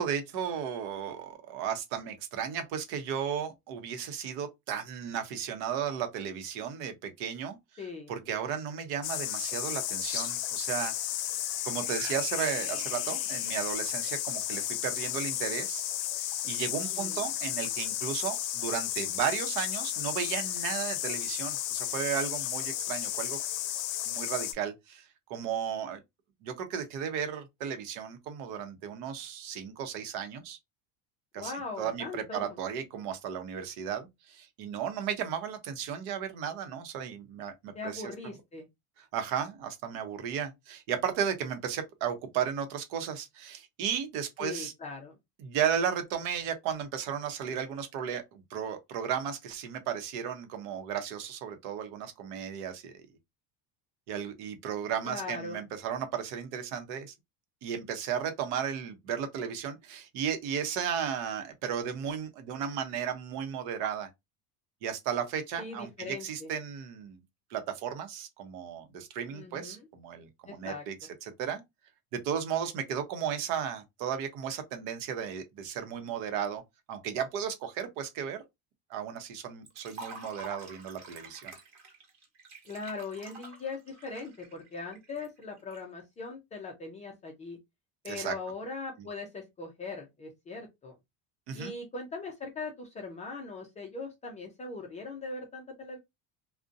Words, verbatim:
De hecho, hasta me extraña, pues, que yo hubiese sido tan aficionado a la televisión de pequeño, Sí. porque ahora no me llama demasiado la atención. O sea, como te decía hace hace rato, en mi adolescencia como que le fui perdiendo el interés, y llegó un punto Ujú. en el que incluso durante varios años no veía nada de televisión. O sea, fue algo muy extraño, fue algo muy radical. Como yo creo que dejé de ver televisión como durante unos cinco o seis años, casi toda Guau, mi ¿tanto? preparatoria y como hasta la universidad. Y no, no me llamaba la atención ya ver nada, ¿no? O sea, y me me Te parecía hasta aburriste. ajá, hasta me aburría. Y aparte de que me empecé a ocupar en otras cosas. Y Sí, después claro. ya la retomé, ya cuando empezaron a salir algunos prole pro programas que sí me parecieron como graciosos, sobre todo algunas comedias, y y al y programas que me Claro. empezaron a parecer interesantes, y empecé a retomar el ver la televisión, y e y esa pero de muy de una manera muy moderada. Y hasta la fecha, Sí, aunque ya diferente. existen plataformas como de streaming, pues, Ujú. como el como Netflix, Exacto. etcétera, de todos modos me quedó como esa todavía como esa tendencia de de ser muy moderado, aunque ya puedo escoger, pues, qué ver, aún así son soy muy moderado viendo la televisión. Claro, hoy en día es diferente, porque antes la programación te la tenías allí, pero Exacto. ahora Mm. puedes escoger, es cierto. Ujú. Y cuéntame acerca de tus hermanos, ¿ellos también se aburrieron de ver tanta tele?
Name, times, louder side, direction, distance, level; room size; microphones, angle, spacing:
voice 1, 0.0-7.6 8.1-11.1 11.6-15.8 16.2-23.4 24.1-26.0 26.4-30.6 31.3-38.0 39.0-44.7 45.4-53.0 54.1-57.1 57.6-64.1 64.8-67.2 67.5-70.9 71.2-71.6 72.1-76.6 76.9-78.4 78.9-81.6 88.1-88.3 91.5-91.7, right 8 dB, 75° right, 0.8 m, -34 dB
voice 2, 7.8-8.2 16.8-17.2 31.3-32.6 37.7-38.7 44.4-45.2 55.0-55.6 65.6-66.5 69.3-69.9 70.5-70.8 82.7-87.6 88.0-91.0 91.5-96.0, left 3 dB, 20° left, 0.3 m, -40 dB
sound 1, 8.5-8.6 10.0-10.7 11.0-13.7, left 5 dB, 35° left, 0.8 m, -45 dB
sound 2, 9.0-24.5, left 12 dB, 85° left, 0.5 m, -33 dB
Liquid, 79.7-85.8, right 3 dB, 40° right, 1.1 m, -48 dB
2.5 x 2.1 x 2.5 m
cardioid pair, 155°, 40 cm